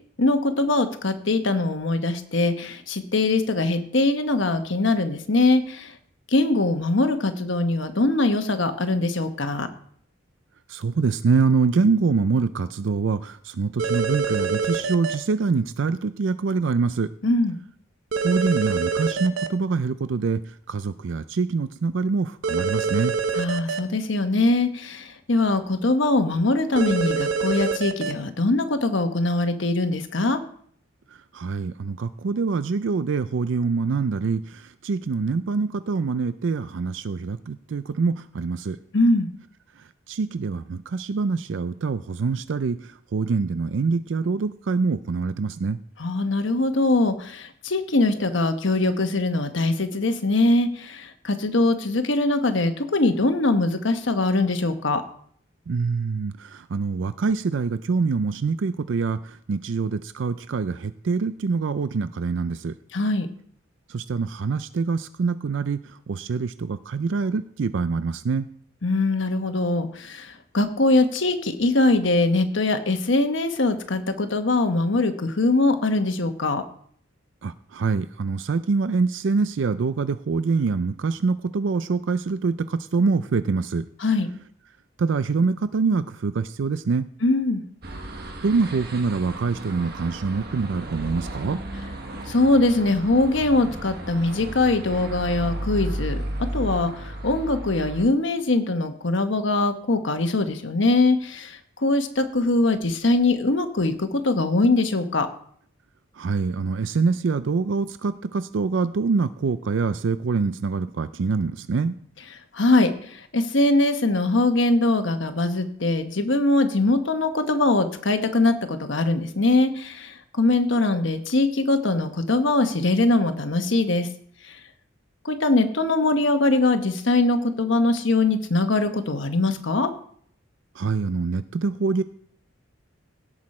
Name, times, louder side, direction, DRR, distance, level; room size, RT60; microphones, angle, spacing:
voice 1, 0.2-5.9 6.3-9.7 17.2-17.6 23.3-30.4 38.9-39.3 46.0-55.0 62.9-63.3 68.8-76.6 84.0-84.3 87.2-87.6 92.3-105.3 112.5-124.1 124.5-124.6 125.2-129.9, left 2 dB, 65° left, 7 dB, 1.1 m, -22 dB
voice 2, 10.7-17.1 18.2-23.1 31.3-38.8 40.1-45.8 55.7-62.7 63.9-68.5 77.4-83.8 85.0-87.1 88.4-91.6 106.1-111.9 130.8-132.0, right 4 dB, 65° right, 13 dB, 0.4 m, -25 dB
sound 1, 13.8-15.1 18.1-19.5 22.4-23.8 26.8-28.1, right 5 dB, 85° right, 0.9 m, -25 dB
Old Street - Music from Council Estate, 87.8-98.0, right 1 dB, 50° right, 1.4 m, -34 dB
17.0 x 6.2 x 4.3 m, 0.62 s
head